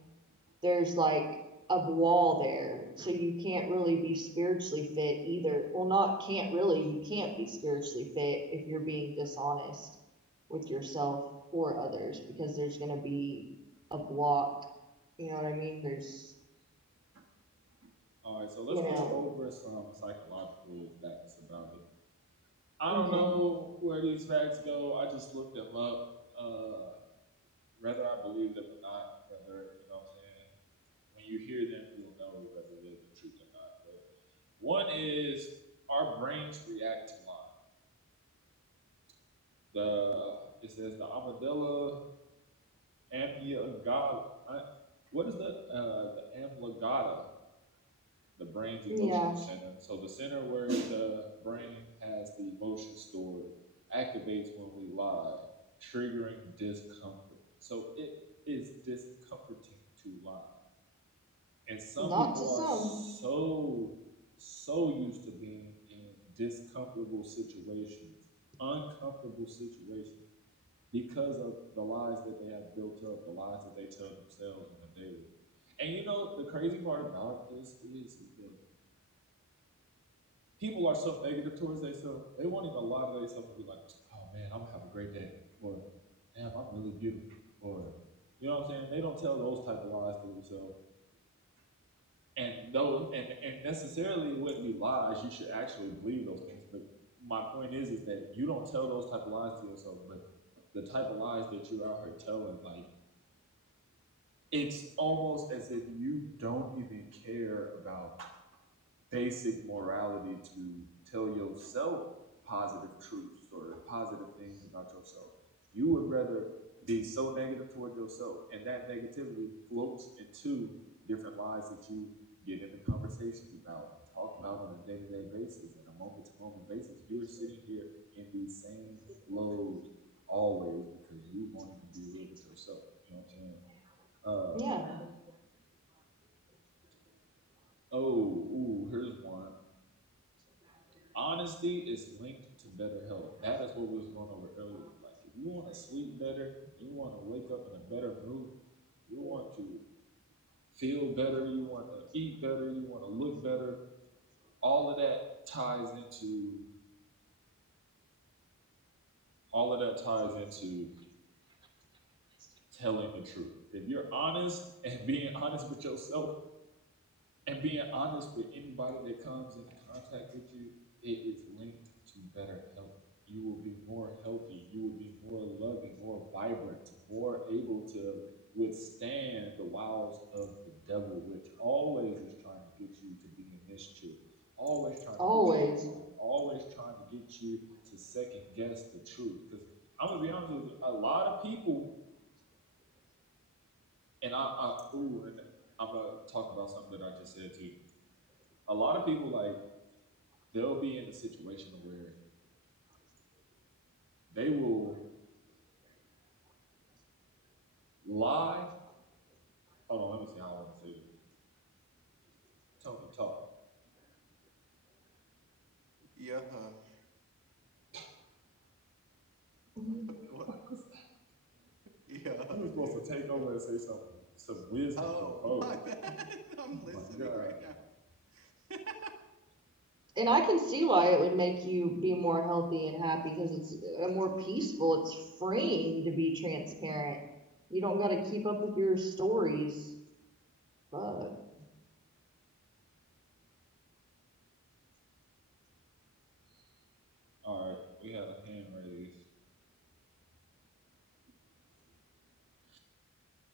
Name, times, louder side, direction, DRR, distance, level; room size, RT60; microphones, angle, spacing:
voice 1, 0.6-1.2 1.7-9.9 10.5-11.2 11.5-13.4 13.9-14.5 15.2-16.3 18.7-19.1 22.9-23.3 48.9-49.3 62.0-62.3 62.6-62.9 127.4-127.5 134.5-135.1 149.2-149.4 185.2-185.8 219.8-220.0 230.2-237.2 237.7-239.8 240.9-241.3, right 1 dB, 25° right, 5 dB, 3.1 m, -31 dB
voice 2, 18.2-21.8 22.8-26.0 26.3-27.0 27.8-30.4 31.1-34.0 34.6-35.5 35.9-37.5 39.7-42.0 43.1-44.7 45.1-47.3 48.4-53.5 53.9-55.4 55.8-58.1 58.5-59.4 60.0-60.5 61.7-63.9 64.4-68.1 68.6-70.1 70.9-75.3 75.8-78.6 80.6-83.8 84.1-85.3 85.6-85.8 86.3-87.2 87.6-87.9 88.4-90.7 92.4-96.8 97.2-100.2 100.7-102.8 104.5-108.3 109.1-112.0 112.4-115.3 115.7-116.5 116.8-120.7 121.0-122.1 122.4-127.9 128.1-129.0 129.3-129.8 130.3-133.6 134.2-135.0 137.9-139.5 141.1-146.5 146.8-148.5 149.1-149.8 150.7-153.8 154.6-155.2 155.5-156.6 159.5-160.9 162.7-166.3 167.5-170.7 171.0-171.8 172.1-172.9 173.3-176.8 177.1-178.3 178.5-184.2 184.6-187.6 187.8-189.6 190.0-191.9 194.2-195.4 195.8-197.7 198.7-199.6 200.5-202.1 204.3-205.0 208.0-208.7 209.9-211.1 212.8-213.3 217.9-218.1 220.5-220.6 220.9-221.0 222.5-224.0 224.4-225.0 225.4-225.6 226.9-227.6 247.4-249.1 252.7-252.8, right 2 dB, 65° right, 2 dB, 1.5 m, -37 dB
voice 3, 216.2-217.0 220.1-220.5 222.1-223.0 223.3-223.5 225.0-227.7 228.3-229.1, right 3 dB, 85° right, 4 dB, 1.9 m, -42 dB
22.5 x 16.5 x 3.7 m, 0.97 s
head